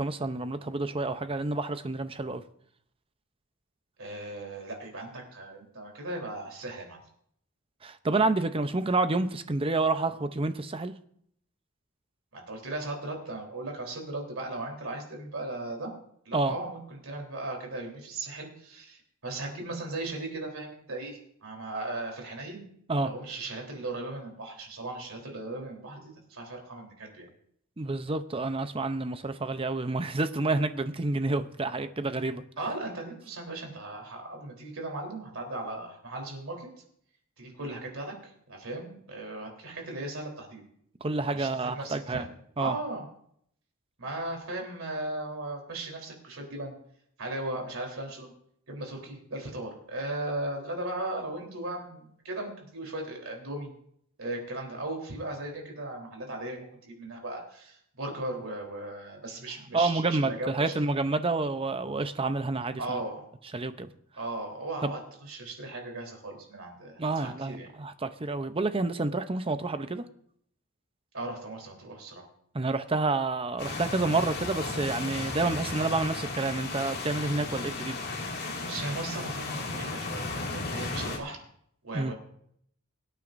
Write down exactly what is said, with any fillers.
مثلا رملتها بيضة شوية أو حاجة، لأن بحر اسكندرية مش حلو أوي. آه لا، يبقى عندك انت كده يبقى على السهل يا معلم. طب أنا عندي فكرة، مش ممكن أقعد يوم في اسكندرية وأروح أخبط يومين في الساحل؟ ما انت قلت لي صد رد، انا بقول لك على صد رد بقى. لو انت لو عايز تعمل بقى ده، لا اه أه. ممكن تعمل بقى كده يومين في الساحل. بس هتجيب مثلا زي شاليه كده، فاهم انت ايه، مع مع- في الحنين. اللي هو اه مش الشاليهات اللي قريبه من البحر، عشان طبعا الشاليهات اللي قريبه من البحر دي تدفع فيها رقم ابن كلب يعني. بالظبط. أنا أسمع عن مصاريفها غالية أوي. إزازة المية هناك ب ميتين جنيه وبتاع حاجات كده غريبة. اه لا، انت دي بص يا باشا، انت ه- قبل ما تيجي كده يا معلم هتعدي على محل سوبر ماركت، تجيب كل الحاجات بتاعتك، فاهم، آه، هتجيب الحاجات اللي هي سهله التحضير، كل مش حاجة كتير مثلا، هحتاجها فاهم. يعني اه. اه ما فاهم، آه، تمشي نفسك بشويه جبن، حلاوه، مش عارف، لانشون، جبنه تركي، ده الفطار. آه الغدا بقى لو انتوا بقى كده ممكن تجيبوا شويه اندومي، آه الكلام ده. او في بقى زي كده محلات عاديه ممكن تجيب منها بقى برجر و... و... بس مش اه مش مش مجمد، ولا الحاجات مش المجمدة و- و- وقشطة عاملها أنا عادي في اه الشاليه وكده. اه اوعى اوعى طب تخش اشتري حاجه جاهزه خالص من عند، هتدفع اه كتير لا، يعني. هدفع كتير أوي. بقول لك إيه يا هندسة، أنت رحت مرسى مطروح قبل كده؟ اه رحت مرسى مطروح الصراحه. انا رحتها رحتها كذا مره كده، بس يعني دايما بحس ان انا بعمل نفس الكلام. انت بتعمل إيه هناك ولا ايه الجديد؟ بس هي مرسى مطروح مختلفه شويه، فاهم، اللي هي مش البحر و... و... امم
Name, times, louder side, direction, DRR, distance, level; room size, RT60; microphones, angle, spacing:
voice 1, 0.0-2.4 7.8-10.9 16.3-16.5 22.9-23.1 27.8-32.4 41.0-42.3 42.6-42.7 59.7-63.0 63.5-63.9 64.8-64.9 67.0-70.0 72.5-78.0 81.9-82.1, right 3 dB, 25° right, 10 dB, 0.6 m, -29 dB
voice 2, 4.0-7.0 12.3-15.9 16.3-22.6 23.0-27.3 32.6-36.7 37.4-40.6 41.3-42.3 42.6-43.1 44.0-46.8 47.2-48.3 48.7-53.7 54.2-60.8 62.8-63.3 64.2-67.7 71.1-72.3 78.6-81.4 81.8-82.1, right 2 dB, 65° right, 1 dB, 3.6 m, -37 dB
sound 1, 73.6-81.2, left 3 dB, 45° left, 2.3 m, -35 dB
23.0 x 9.1 x 2.6 m, 0.68 s
head